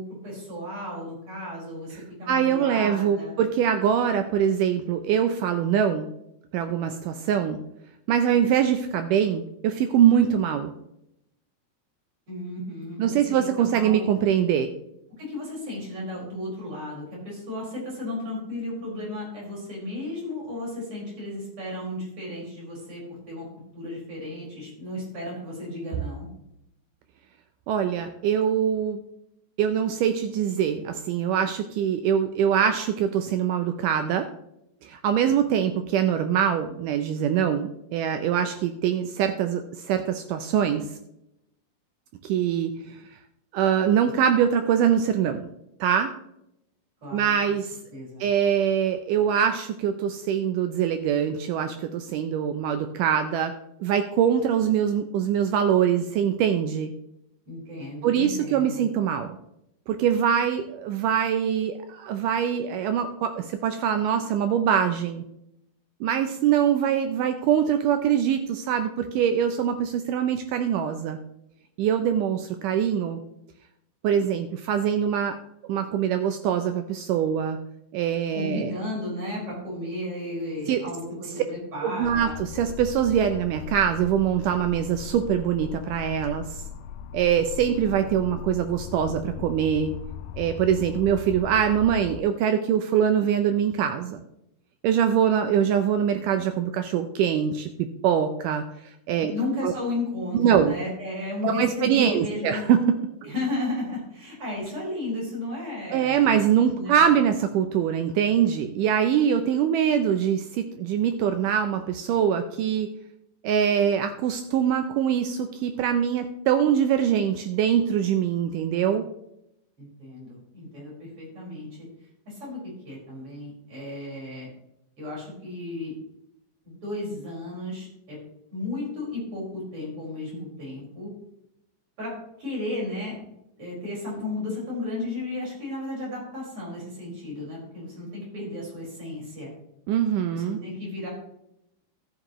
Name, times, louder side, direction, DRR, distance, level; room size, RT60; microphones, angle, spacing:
voice 1, 0.0-3.3 12.3-13.2 13.6-14.1 15.2-23.5 23.7-26.3 47.0-47.4 47.9-48.3 57.5-58.9 78.3-82.4 99.3-102.6 103.2-107.1 119.8-121.9 122.3-124.5 125.0-126.0 126.6-128.2 128.5-131.1 132.0-132.1 132.4-133.1 133.6-139.5 140.3-141.1, left 2 dB, 35° right, -4 dB, 5.7 m, -34 dB
voice 2, 2.3-6.1 6.5-7.6 8.1-10.7 13.0-14.7 27.7-29.0 29.6-34.3 34.8-40.9 42.2-43.0 43.5-45.4 45.8-46.1 47.1-47.8 48.2-53.5 53.8-56.9 58.0-59.3 59.9-65.2 66.0-71.2 71.8-73.2 74.0-75.4 75.7-77.6 77.9-78.7 80.7-80.8 81.8-86.6 87.1-89.9 90.4-94.2 94.8-98.6 99.1-99.3 99.6-99.7 100.4-100.8 101.4-103.0 105.9-112.9 113.4-119.1 139.9-140.6, right 8 dB, 85° right, 7 dB, 1.8 m, -23 dB
sound 1, 82.0-92.2, left 9 dB, 85° left, 1.9 m, -39 dB
13.5 x 9.3 x 3.0 m, 0.81 s
omnidirectional pair, 4.4 m